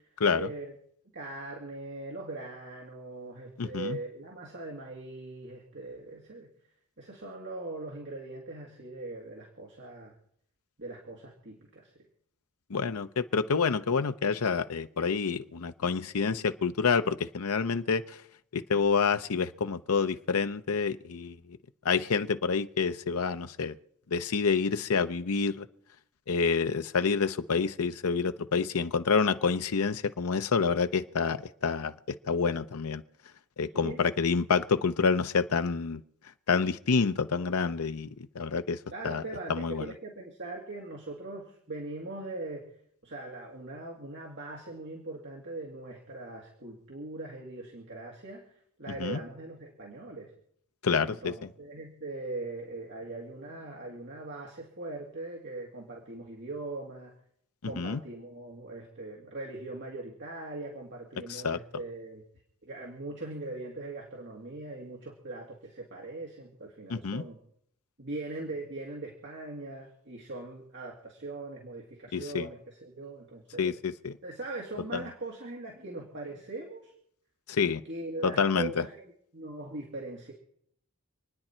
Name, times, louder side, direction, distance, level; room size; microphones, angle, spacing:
voice 1, 0.3-0.7 1.1-6.5 7.0-10.1 10.8-11.9 33.7-34.0 38.9-42.6 43.0-48.4 48.8-50.3 51.0-57.1 57.6-62.2 62.6-67.4 68.0-73.7 74.2-76.9 77.8-80.3, right 2 dB, 55° right, 2.3 m, -41 dB
voice 2, 3.6-4.0 12.7-18.2 18.5-21.4 21.8-23.7 24.1-25.7 26.3-31.9 32.3-33.0 33.6-36.0 36.5-38.1 38.3-38.8 39.0-39.2 39.5-39.8 49.0-49.2 50.8-51.3 57.8-58.0 61.3-61.6 66.9-67.2 72.1-72.5 73.6-74.1 74.9-75.0 77.5-77.8 78.2-78.7, left 5 dB, 80° left, 0.6 m, -28 dB
27.0 x 9.7 x 4.4 m
head